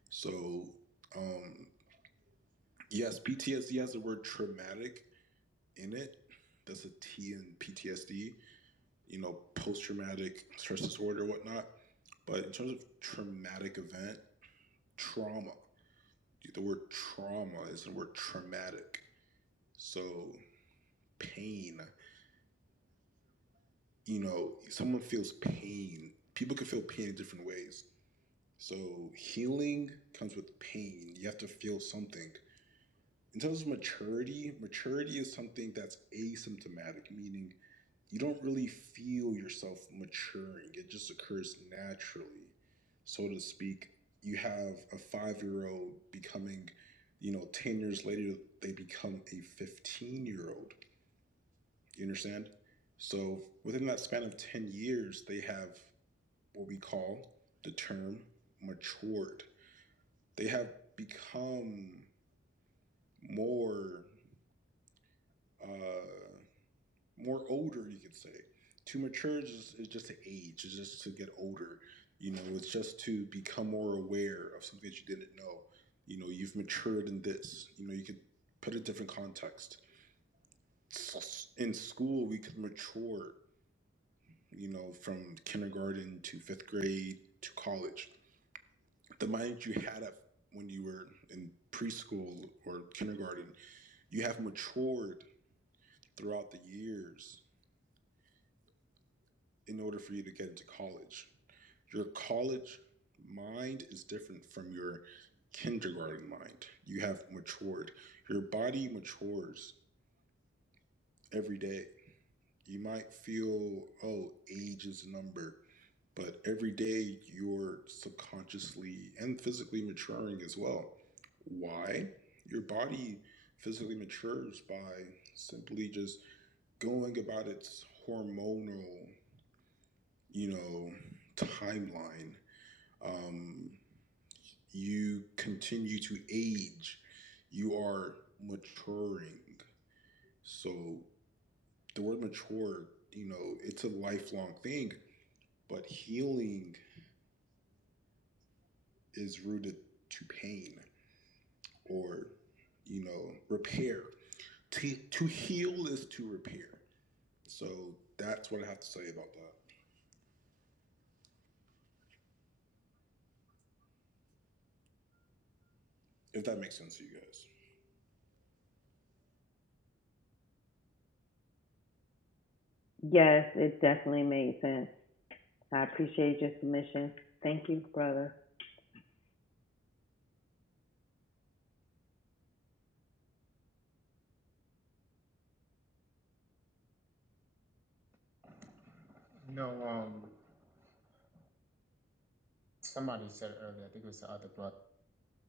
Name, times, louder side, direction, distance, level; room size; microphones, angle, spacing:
voice 1, 0.1-0.7 1.1-1.7 2.9-4.9 5.8-6.4 6.7-8.6 9.1-11.6 12.3-14.5 15.0-15.6 16.4-18.8 19.8-20.5 21.2-22.3 24.1-27.8 28.6-32.6 33.3-37.8 38.1-42.5 43.1-43.8 44.2-50.7 52.0-52.5 53.0-55.9 56.5-57.2 57.6-58.2 58.6-59.9 60.4-60.7 61.0-62.1 63.2-64.0 65.6-66.5 67.2-68.4 68.9-78.2 78.6-80.1 80.9-83.3 84.5-88.1 89.2-90.1 90.5-95.2 96.2-97.4 99.7-102.8 103.2-109.7 111.3-111.9 112.7-115.9 116.2-120.8 121.5-122.1 122.4-126.5 126.8-129.1 130.3-133.8 134.4-139.7 140.4-141.0 142.0-142.9 143.1-145.0 145.7-147.1 149.1-149.7 150.1-150.9 151.9-152.3 152.8-156.8 157.4-159.8 166.3-167.7, right 2 dB, 40° right, 0.7 m, -41 dB
voice 2, 173.0-174.9 175.7-177.1 177.4-178.3 178.6-178.7, left 3 dB, 25° left, 0.3 m, -30 dB
voice 3, 188.4-190.9 192.8-194.7, right 1 dB, 10° right, 0.9 m, -45 dB
14.5 x 6.4 x 5.5 m
head